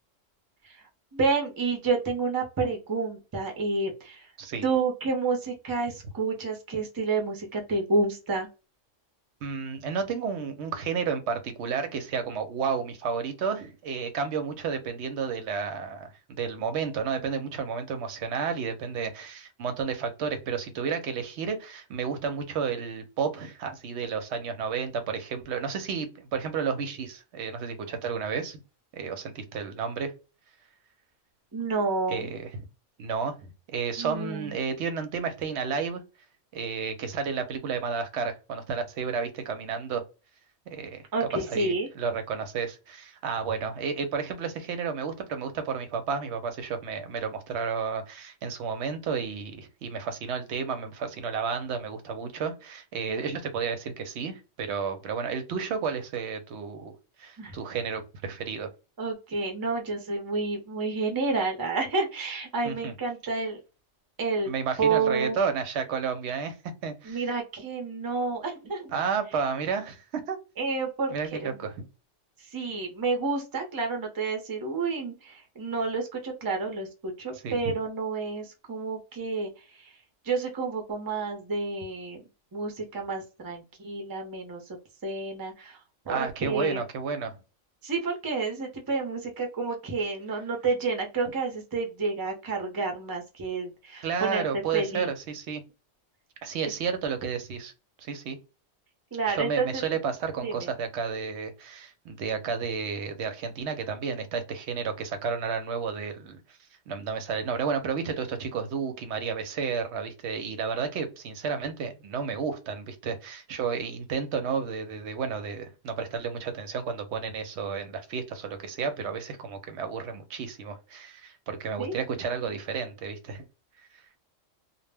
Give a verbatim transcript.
Ven, y yo tengo una pregunta. eh, Sí. ¿tú qué música escuchas? ¿Qué estilo de música te gusta? Mm, no tengo un, un género en particular que sea como, wow, mi favorito. Eh, cambio mucho dependiendo de la, del momento, ¿no? Depende mucho del momento emocional y depende un montón de factores. Pero si tuviera que elegir, me gusta mucho el pop, así de los años noventa, por ejemplo. No sé si, por ejemplo, los Bee Gees, eh, no sé si escuchaste alguna vez eh, o sentiste el nombre. No, Eh, no. Eh, son, no. eh, tienen un tema, Staying Alive, eh, que sale en la película de Madagascar, cuando está la cebra, viste, caminando. Eh, Ok, capaz ahí sí. lo reconoces. Ah, bueno, eh, eh, por ejemplo, ese género me gusta, pero me gusta por mis papás. Mis papás, ellos me, me lo mostraron en su momento y, y me fascinó el tema, me fascinó la banda, me gusta mucho. Eh, ellos te podría decir que sí, pero, pero bueno, ¿el tuyo cuál es eh, tu, tu género preferido? Ok, no, yo soy muy, muy general. ah. A mí me encanta el, el Me imagino el pop. reggaetón allá en Colombia, ¿eh? Mira que no. Ah, pa, mira, Eh, mira qué porque loco. sí, me gusta, claro, no te voy a decir, uy, no lo escucho, claro, lo escucho, Sí, pero no es como que yo soy como un poco más de música más tranquila, menos obscena, ah, qué bueno, porque qué bueno. sí, porque ese tipo de música como que no, no te llena, creo que a veces te llega a cargar más que Claro, ponerte puede ser, feliz. sí, sí. Sí, es cierto lo que decís. Sí, sí. Claro, Yo me, me entonces, suele pasar con cosas dime. de acá de, de acá de, de Argentina que también está este género que sacaron ahora nuevo del. No, no me sale el nombre. Bueno, pero viste todos estos chicos Duki, María Becerra, viste, y la verdad que sinceramente no me gustan, viste. Yo intento, ¿no? De, de, de, bueno, de no prestarle mucha atención cuando ponen eso en las fiestas o lo que sea, pero a veces como que me aburre muchísimo, porque me gustaría ¿Sí? escuchar algo diferente, viste.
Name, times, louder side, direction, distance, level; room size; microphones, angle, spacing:
voice 1, 0.6-4.3 4.6-8.5 31.5-32.4 34.0-34.6 41.1-41.9 57.4-57.5 59.0-63.6 64.2-64.5 64.8-65.4 67.0-68.9 70.6-71.7 72.5-79.9 80.2-82.2 82.5-84.8 85.0-85.8 86.1-86.8 87.8-94.4 94.7-95.1 99.1-99.8 100.4-100.7 121.8-122.0, right 4 dB, 25° right, 0.5 m, -30 dB
voice 2, 9.4-28.6 28.9-30.1 32.1-32.5 33.0-36.0 36.5-40.0 40.7-41.0 41.3-56.9 57.2-58.7 62.6-62.9 64.5-67.2 68.9-70.4 71.1-71.7 77.3-77.7 86.1-87.3 94.0-95.6 96.4-97.7 98.0-98.4 99.2-106.4 106.9-123.4, right 6 dB, 70° right, 0.8 m, -32 dB
2.2 x 2.0 x 3.3 m
omnidirectional pair, 1.3 m